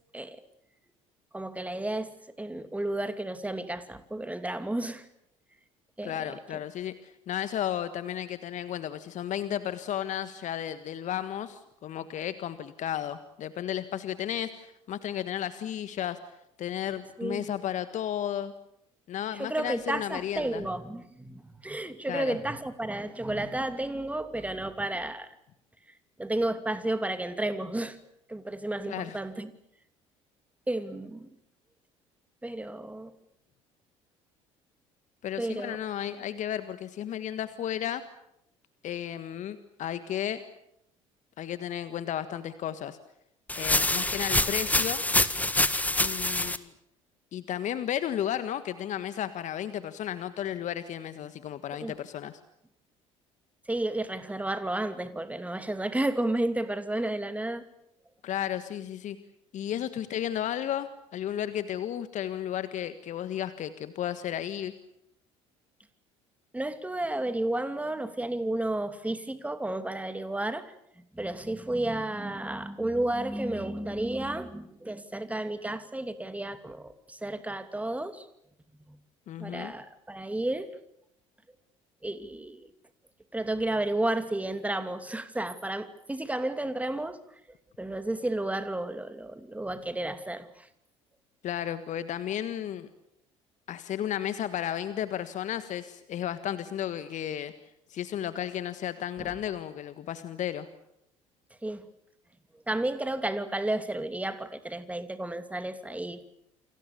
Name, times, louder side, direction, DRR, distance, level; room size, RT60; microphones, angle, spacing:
voice 1, 1.3-5.1 6.0-6.6 17.2-17.5 19.3-25.4 26.2-28.0 28.3-29.5 30.7-31.3 32.4-33.1 35.4-35.8 51.8-51.9 53.7-57.6 66.5-70.7 71.1-78.3 78.9-79.0 79.4-80.7 82.0-82.7 83.3-87.4 87.8-90.7 99.2-99.3 101.6-101.9 102.7-106.2, right 1 dB, 10° right, 10 dB, 2.7 m, -32 dB
voice 2, 6.0-16.2 16.6-18.5 19.1-20.6 22.1-22.4 28.9-29.2 35.2-38.0 38.8-40.4 41.4-43.0 43.5-45.0 46.0-46.7 47.3-52.3 58.2-59.2 59.5-64.7 79.3-79.7 91.4-92.9 93.7-97.5 97.9-100.7, left 10 dB, 50° left, 12 dB, 1.6 m, -33 dB
sound 1, 43.5-46.6, left 2 dB, 10° left, 1.7 m, -26 dB
29.0 x 26.0 x 7.0 m, 0.77 s
figure-of-eight pair, 60°, 16 cm